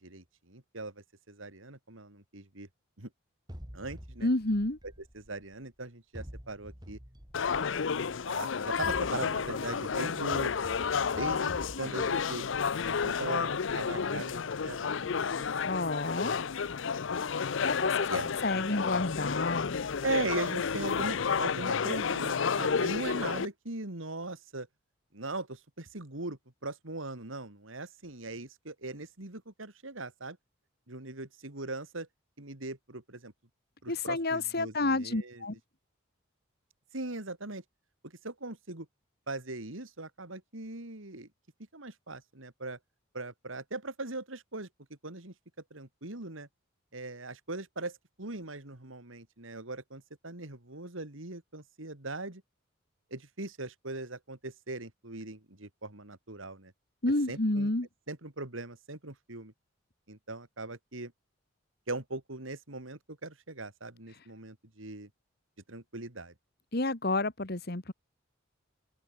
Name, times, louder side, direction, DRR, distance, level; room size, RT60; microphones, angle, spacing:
voice 1, 0.0-0.9 1.3-2.7 3.0-3.1 3.7-4.3 5.1-7.0 7.4-10.5 11.2-15.6 17.1-17.3 18.1-18.3 20.0-24.7 25.1-30.4 30.9-32.1 32.4-33.3 33.8-35.4 36.9-37.6 38.2-38.9 39.3-41.3 41.7-42.8 43.1-44.7 45.0-45.3 45.7-46.5 46.9-52.4 53.1-56.7 57.3-57.7 58.1-59.5 60.1-61.1 61.9-65.1 65.7-66.3, right 2 dB, 80° right, 3.1 m, -40 dB
sound 1, 3.5-5.6 6.1-8.0 8.6-13.7, equal, 20° right, 7.2 m, -48 dB
voice 2, 4.2-4.8 15.6-16.4 17.6-18.1 18.4-19.8 33.9-35.6 57.0-57.9 66.7-67.9, left 2 dB, 50° left, 1.9 m, -30 dB
sound 2, 7.3-23.5, left 6 dB, 70° left, 0.6 m, -31 dB
open air
head